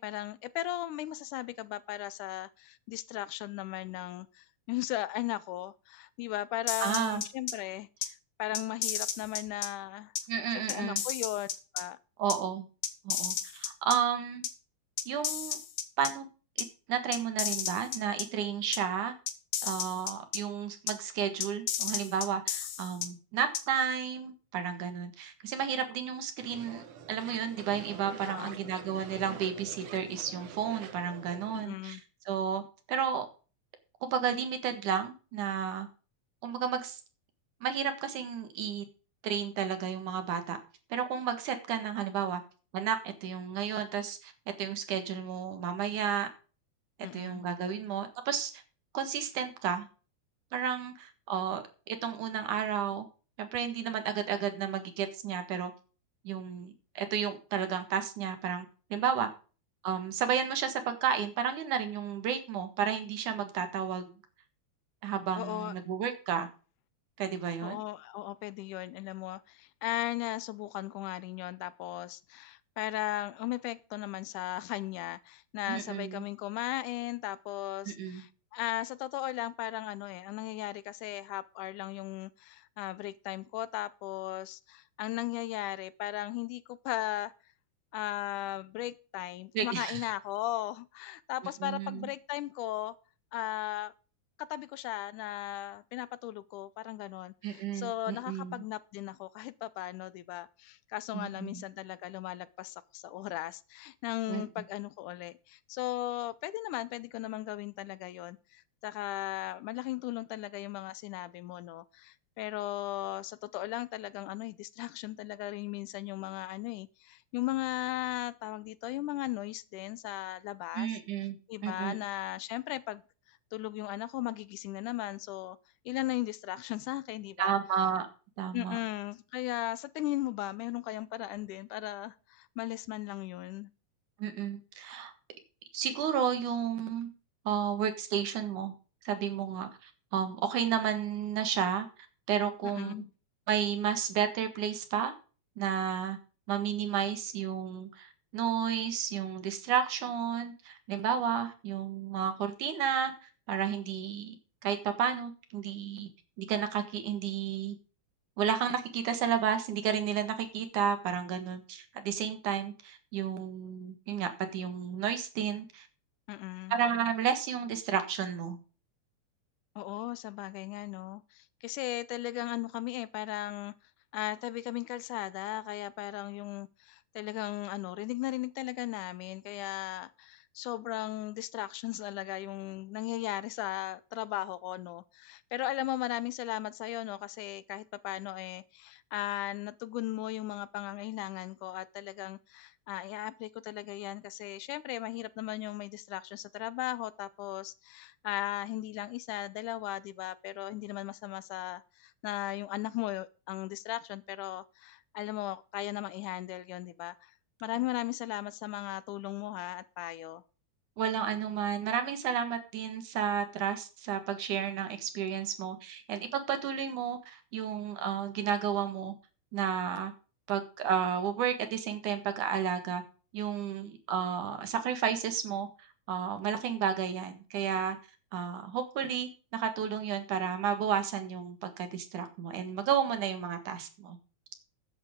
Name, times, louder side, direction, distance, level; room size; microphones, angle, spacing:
voice 1, 0.0-10.1 10.6-11.5 11.7-12.0 28.3-28.6 31.5-32.0 47.0-47.5 65.4-65.7 67.6-87.3 87.9-93.0 93.3-93.9 94.5-120.9 121.5-123.0 123.5-125.6 125.9-127.5 128.5-133.7 142.6-143.1 166.3-166.8 169.8-173.7 174.1-207.3 207.6-210.4, left 16 dB, 90° left, 2.2 m, -37 dB
sound 1, 6.7-7.5 8.0-8.1 8.5-9.7 10.1-10.2 10.7-11.8 12.3-12.4 12.8-14.0 14.4-14.5 15.0-16.1 16.6-16.7 17.1-18.2 18.7-18.8 19.3-20.4 20.9-21.0 21.4-23.1 23.5-23.6, left 9 dB, 70° left, 2.4 m, -32 dB
voice 2, 6.8-7.2 10.3-11.0 12.2-12.6 13.0-14.4 15.1-15.6 16.0-16.3 16.9-19.2 19.6-26.8 27.1-32.0 32.3-32.6 32.9-33.3 34.0-35.9 36.4-37.0 37.6-38.8 39.2-40.6 40.9-42.4 42.7-46.3 47.1-48.6 48.9-49.9 50.5-53.1 53.4-55.7 56.2-58.7 58.9-59.3 59.8-64.1 65.0-66.5 67.2-67.8 75.7-76.2 77.9-78.2 89.5-90.0 91.6-92.1 97.4-98.6 101.1-101.6 104.3-104.5 120.7-121.4 121.6-122.0 127.4-128.1 128.4-128.8 134.2-135.1 135.7-137.1 137.5-138.7 139.0-141.9 142.3-142.9 143.5-145.1 145.6-146.2 146.5-154.4 154.6-156.1 156.4-157.8 158.4-165.9 166.7-168.6 211.0-219.1 219.5-220.1 220.5-223.0 223.3-225.7 226.1-228.0 228.3-234.2, right 8 dB, 80° right, 3.1 m, -32 dB
sound 2, 26.4-31.6, right 9 dB, 60° right, 1.7 m, -46 dB
13.5 x 10.0 x 3.7 m
omnidirectional pair, 3.5 m